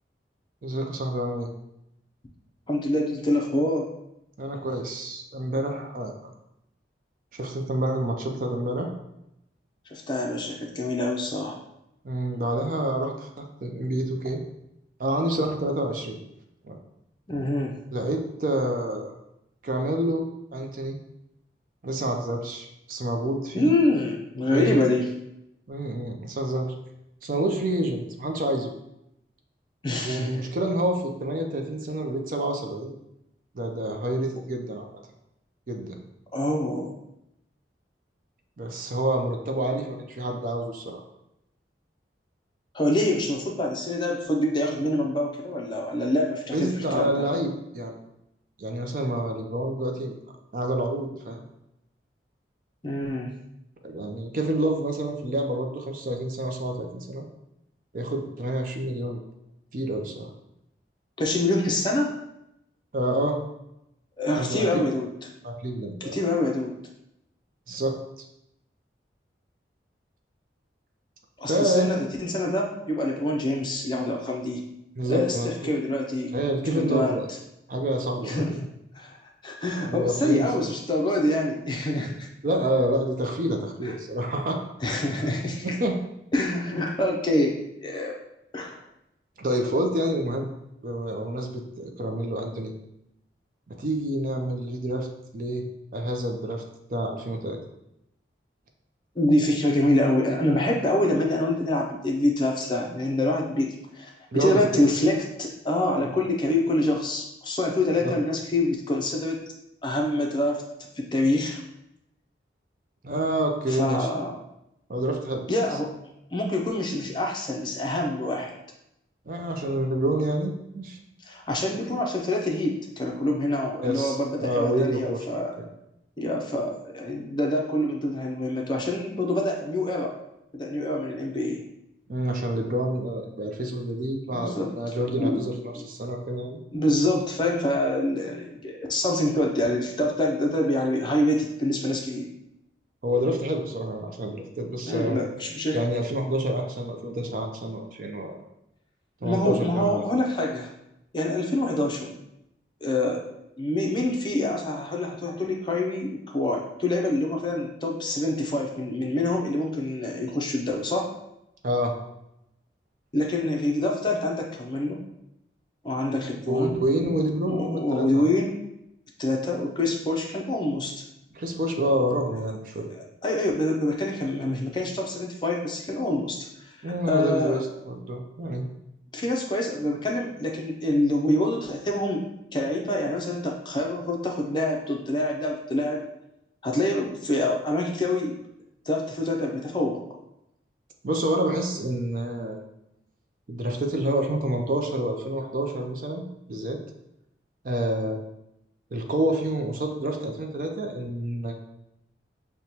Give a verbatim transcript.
ازيك يا صاحبي عامل ايه؟ الحمد لله. انت الاخبار؟ انا كويس. امبارح آه، شفت انت امبارح الماتشات بتاعت امبارح. شفتها يا باشا، كانت جميله قوي الصراحه. مم، بعدها رحت فتحت ام بي اي تو كيه. انا عندي صراحة تلاتة وعشرين. مهم. لقيت آه، كارميلو انتوني لسه ما اعتزلش بس موجود فيه. مم. فري غريبه دي. ايجنت. لسه ما اعتزلش بس موجود فري ايجنت، محدش عايزه. والمشكلة ان هو في تمانية وتلاتين سنة وريت سبعة وسبعين. ده ده هاي ريتد جدا عامة، جدا. اه. بس هو مرتبه عالي فما كانش في حد عاوزه الصراحة. هو ليه مش المفروض بعد السن ده المفروض بيبدا ياخد مينيمم بقى وكده، ولا ولا اللعبه بتختلف في بيزد على الكلام ده؟ اللعيب يعني. يعني مثلا مع ليبرون دلوقتي على العروض، فاهم؟ امم. يعني كيفن لوف مثلا في اللعبة برضه خمسة وتلاتين سنة و سبعة وتلاتين سنة، بياخد تمانية وعشرين مليون. كتير أوي الصراحة. عشرين مليون في السنه؟ اه اه. آه، بس مع كتير قوي يا كليفلاند. دود. مع كليفلاند اه. كتير قوي يا دود. بالظبط. اصل ف سن تلاتين سنه ده يبقى ليبرون جيمس ياخد الارقام دي. آه، بالظبط ستيف اه. كيري دلوقتي. هي كيفن كيفن لوف دورانت. ده حاجة صعبة فاهم. هو سيء و40 قوي بس سنة. مش الدرجه دي يعني. لا آه لا، دي تخفيلة تخفيلة الصراحة. اوكي. طيب فقلت يعني المهم، بمناسبة كراميلو أنتوني، ما تيجي نعمل ريدرافت لهذا الدرافت بتاع ألفين وتلاتة. دي فكره جميله قوي. انا أنا بحب قوي لما انا وانت نلعب الدرافت ده، لان الواحد بي- بتبدا نقعد بقى نفتكر. ترفلكت اه على مم. كل كارير كل شخص، خصوصا ألفين وثلاثة بالظبط. ناس كتير بتكونسيدرت اهم درافت في التاريخ. آه ف أوكي ماشي. هو درافت حلو يا الصراحة. هو ممكن يكون مش مش احسن بس اهم واحد. آه عشان ليبرون يعني ماشي. عشان ليبرون، عشان ثلاثه هيت كانوا كلهم هنا، اللي هو يس بدا آه، ياخد أوريدي ميداليه. ف وبوش أوكي. يا ف يعني ده ده كله من ضمن المهمات، وعشان برضه بدا نيو ايرا. بدا نيو ايرا من الام بي اي. مم، عشان ليبرون آه بقى الفيس أوف ذا ليج بعد ما بالظبط. جوردن اعتزل في نفس السنة وكده يعني. بالظبط فاهم. ف something good يعني الدرافت ده ده ده يعني هاي ريتد بالنسبه لناس كتير. هو درافت حلو الصراحة عشان الدرافتات بس مم، آه لا مش مش يعني ألفين وحداشر أحسن و2009 أحسن ما هو و2018 ما كمان هو هقول أحسن. لك حاجه. يعني ألفين وحداشر، آه، مي- مين في مثلا هقول لك، هتقول هتقول لي كايري وكواي دول لعيبه اللي هم فعلا توب خمسة وسبعين من من منهم اللي ممكن يخشوا الدوري صح؟ آه. لكن في الدرافت ده انت عندك كارميلو، وعندك ليبرون، ودوين وليبرون هم و- الثلاثة. ودوين الثلاثه، وكريس بوش كان اولموست. كريس بوش بقى وراهم يعني شوية. ايوه ايوه ب- بتكلم كان مش ما كانش توب خمسة وسبعين بس كان اولموست. مم، ديفيد ويست برضه يعني. في ناس كويسه بتكلم، لكن اللي برضه ترتيبهم كلعيبه، يعني مثلا انت خيار المفروض تاخد لاعب ضد لاعب لاعب ضد لاعب، هتلاقي في اماكن كتير قوي درافت ألفين وثلاثة بيتفوق. بص هو أنا بحس إن آه، الدرافتات اللي هو ألفين وتمنتاشر و2011 مثلا بالذات، آه القوة فيهم قصاد درافت ألفين وتلاتة إنك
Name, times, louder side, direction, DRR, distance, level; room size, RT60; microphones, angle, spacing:
voice 1, 0.6-1.5 4.4-6.1 7.3-8.9 12.0-14.4 15.0-16.2 16.6-16.8 17.9-19.1 19.6-21.0 21.8-23.7 24.5-24.8 25.7-26.7 27.2-28.7 30.0-32.9 33.5-34.9 35.7-36.0 38.6-41.0 46.5-48.0 48.6-50.1 50.5-51.4 53.8-57.2 57.9-59.2 59.7-60.3 62.9-63.4 64.4-64.8 65.4-66.2 67.7-68.0 71.5-71.9 75.0-75.5 76.3-77.3 77.7-78.6 79.8-80.7 82.4-84.6 85.6-86.0 89.4-90.5 90.8-92.7 93.7-95.1 95.3-95.6 95.9-96.6 96.9-97.6 104.3-104.6 108.0-108.1 113.0-114.1 114.9-115.4 119.3-121.0 123.8-125.2 125.6-125.7 132.1-136.6 143.0-145.2 145.7-148.4 149.2-149.9 161.6-162.0 166.5-168.2 171.3-172.9 176.8-177.6 177.9-178.6 191.0-192.6 193.5-196.8 197.6-198.2 198.9-201.6, right 1 dB, 50° right, 3 dB, 0.5 m, -28 dB
voice 2, 2.7-3.9 9.9-11.6 17.3-17.8 23.5-25.1 29.8-30.4 36.3-36.9 42.7-47.3 52.8-53.3 61.2-62.2 64.2-65.1 66.0-66.7 71.4-74.6 75.1-76.3 76.7-77.2 78.2-78.5 78.9-79.2 79.4-82.3 83.8-83.9 84.8-85.8 86.3-88.2 88.5-88.8 99.2-109.4 109.8-110.6 111.0-111.6 113.7-114.3 115.5-115.9 116.3-118.5 121.3-125.5 126.2-130.1 130.5-131.6 134.3-134.7 135.2-135.4 135.8-135.9 136.7-142.3 144.9-145.8 149.2-150.7 151.1-152.1 152.8-153.2 153.6-161.1 163.1-165.0 165.8-166.8 167.5-168.6 169.2-171.0 173.2-177.6 179.1-182.2 182.5-186.0 186.6-188.4 188.9-190.0, left 1 dB, 25° left, 1 dB, 0.5 m, -26 dB
6.6 x 2.2 x 2.8 m, 0.82 s
head